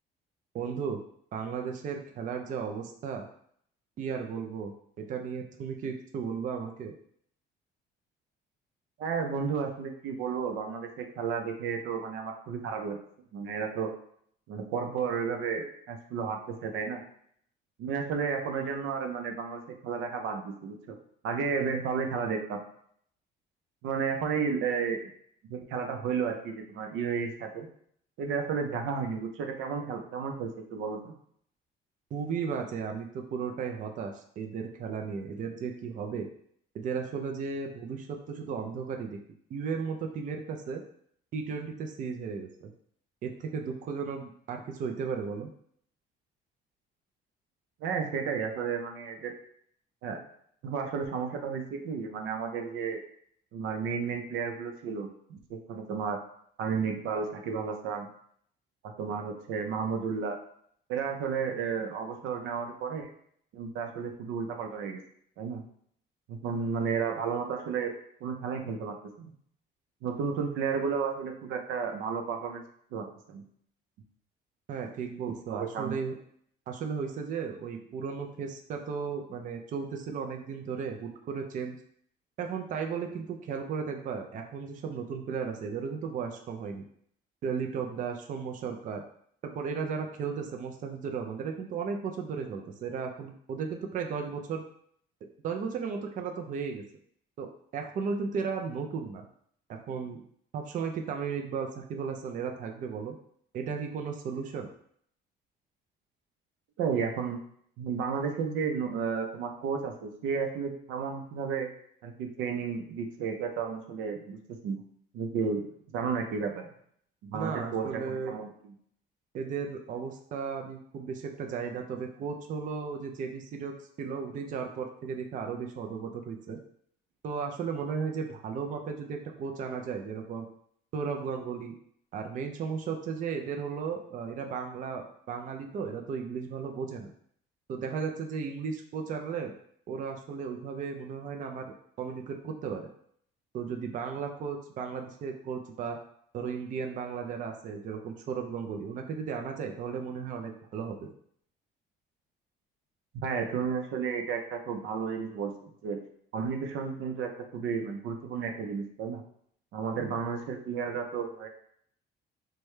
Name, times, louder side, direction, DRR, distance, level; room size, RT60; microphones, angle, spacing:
voice 1, 0.5-1.0 1.3-3.3 4.0-6.9 32.1-36.3 36.7-39.1 39.5-40.8 41.3-42.7 43.2-45.5 74.7-76.1 76.7-81.8 82.4-86.8 87.4-89.0 89.4-94.6 95.4-96.8 97.4-99.3 99.7-100.2 100.5-103.2 103.5-104.7 117.3-118.3 119.3-126.6 127.2-130.5 130.9-131.7 132.1-137.1 137.7-139.5 139.9-141.6 142.0-142.9 143.5-146.0 146.3-151.1 160.0-160.1, right 6 dB, 40° right, 3 dB, 0.4 m, -35 dB
voice 2, 9.0-13.0 13.3-13.9 14.5-17.0 17.8-21.0 21.2-22.6 23.8-25.0 25.5-27.7 28.2-31.1 47.8-49.3 50.0-50.2 50.6-53.0 53.5-56.2 56.6-58.1 58.8-60.4 60.9-63.1 63.5-65.0 65.4-65.6 66.3-67.9 68.2-69.3 70.0-72.6 72.9-73.4 75.3-76.0 106.8-107.4 107.8-111.7 112.0-114.8 115.1-115.6 115.9-116.7 117.2-118.7 153.2-156.0 156.3-159.2 159.7-161.5, right 6 dB, 90° right, 4 dB, 0.6 m, -32 dB
4.6 x 2.2 x 3.2 m, 0.66 s
cardioid pair, 150°, 19 cm